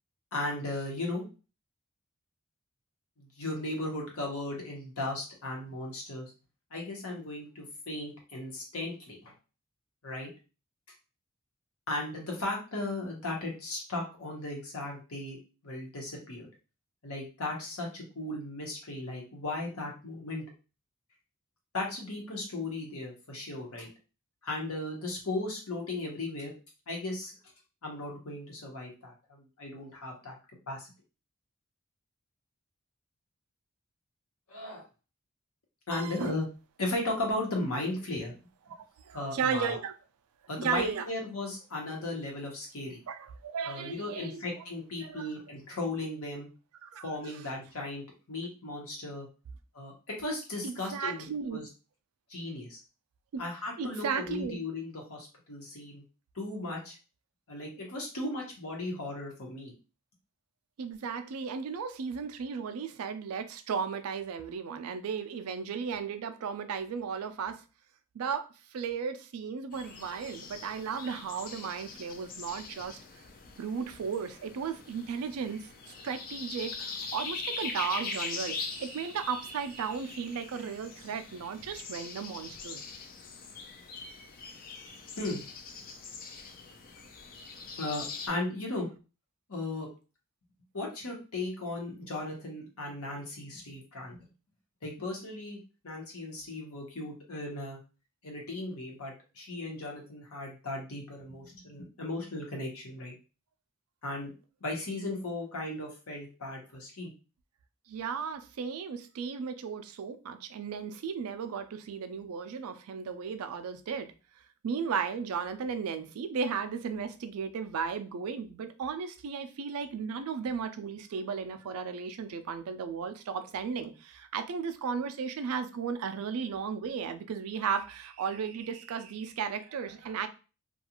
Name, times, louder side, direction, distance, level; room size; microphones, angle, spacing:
voice 1, 0.3-1.2 3.2-6.3 6.7-9.3 10.0-10.3 11.9-15.4 15.6-16.5 17.0-20.4 21.7-23.9 24.4-26.5 26.9-27.3 27.8-30.3 30.7-30.9 34.5-34.8 35.9-36.5 36.8-38.3 39.1-39.8 40.5-43.0 43.7-46.5 47.0-49.3 49.7-51.7 52.3-52.8 53.4-56.0 56.3-57.0 57.5-59.7 85.2-85.4 87.8-88.9 89.5-89.9 90.7-94.2 94.8-95.6 95.8-97.8 98.2-103.1 104.0-104.3 104.6-107.1, left 2 dB, 70° left, 1.0 m, -36 dB
voice 2, 35.9-36.3 39.1-39.9 40.6-41.0 43.1-44.4 45.0-45.3 46.8-47.1 50.6-51.6 53.3-53.4 53.8-54.6 60.8-67.6 68.1-73.0 73.6-75.7 76.0-82.8 107.9-114.1 114.6-130.3, right 6 dB, 70° right, 0.4 m, -35 dB
sound 1, 69.7-88.3, left 4 dB, 40° left, 0.4 m, -42 dB
2.4 x 2.3 x 2.8 m
head